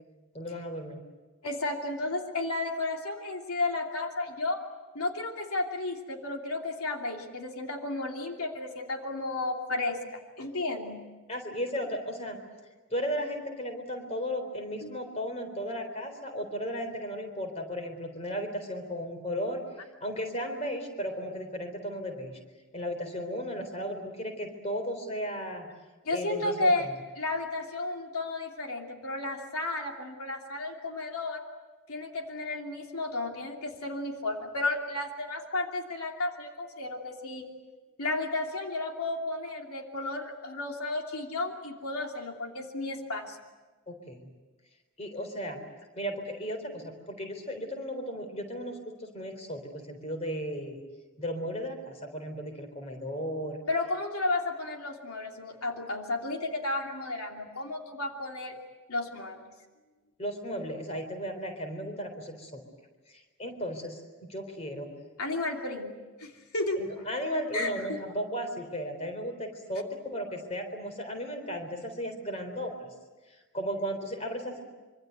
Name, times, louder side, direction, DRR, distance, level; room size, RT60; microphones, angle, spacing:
voice 1, 0.3-1.0 11.3-12.4 12.9-19.6 20.0-22.4 22.7-25.7 26.1-26.9 43.9-44.3 45.0-45.6 46.0-50.8 51.2-53.6 60.2-62.6 63.1-64.0 64.3-64.9 66.8-72.9 73.5-74.6, equal, 30° left, 6 dB, 3.8 m, -35 dB
voice 2, 1.4-4.6 4.9-11.1 14.8-14.9 26.0-26.9 27.2-31.4 31.9-37.5 38.0-43.4 53.7-58.6 58.9-59.5 65.2-66.8 67.5-68.0, left 2 dB, 80° left, 2 dB, 2.9 m, -33 dB
26.0 x 25.0 x 8.1 m, 1.2 s
head